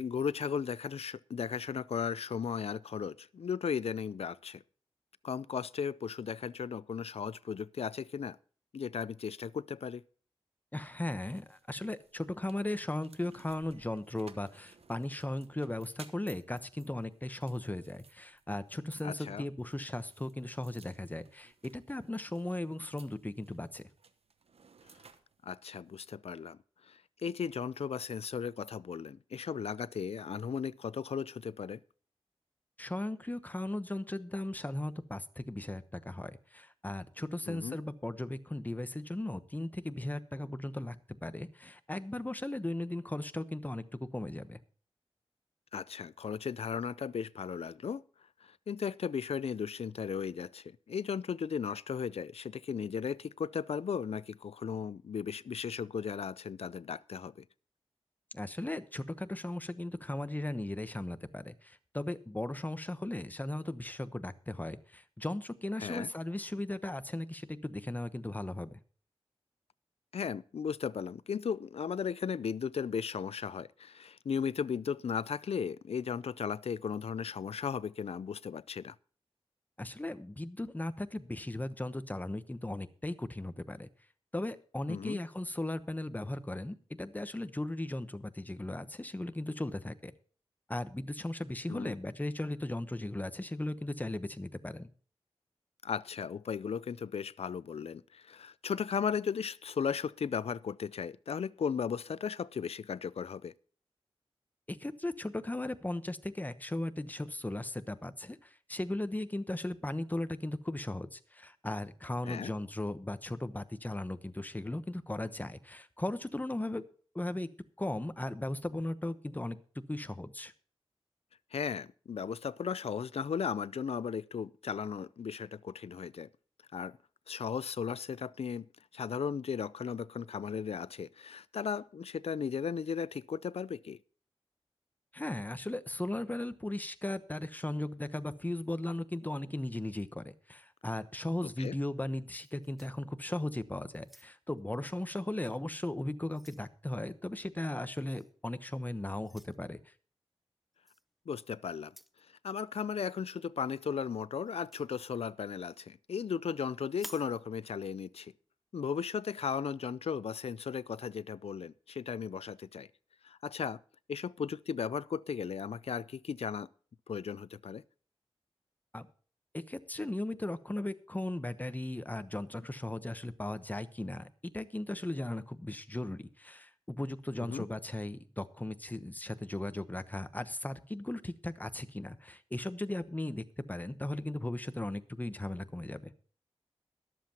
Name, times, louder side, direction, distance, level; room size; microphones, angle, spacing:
voice 1, 0.0-4.6 5.2-8.4 8.7-10.0 19.0-19.4 25.4-26.6 26.9-31.8 37.5-37.8 45.7-48.0 48.4-57.4 65.8-66.1 70.1-79.0 84.9-85.2 91.7-91.9 95.8-103.5 112.3-112.5 121.5-126.3 126.7-127.0 127.3-134.0 141.6-141.7 151.3-151.9 152.4-158.3 158.7-162.9 163.2-163.8 164.1-166.7 167.1-167.8 177.4-177.7, left 7 dB, 80° left, 0.5 m, -36 dB
voice 2, 10.7-23.8 32.8-41.0 41.2-44.6 58.3-68.8 79.8-83.9 84.3-90.1 90.7-94.9 104.7-116.8 117.1-117.5 117.8-119.6 119.9-120.5 135.1-149.9 168.9-169.1 169.5-186.1, left 1 dB, 15° left, 0.9 m, -37 dB
sound 1, 11.2-26.1, right 5 dB, 75° right, 1.0 m, -60 dB
sound 2, 142.4-143.5 143.9-144.6 145.4-145.6 146.0-146.7 148.1-148.3 149.2-149.6 150.9-151.0 151.8-152.2 154.5-154.9 156.9-157.4, equal, ahead, 0.6 m, -52 dB
22.5 x 7.6 x 2.9 m
wide cardioid pair, 80°, 10 cm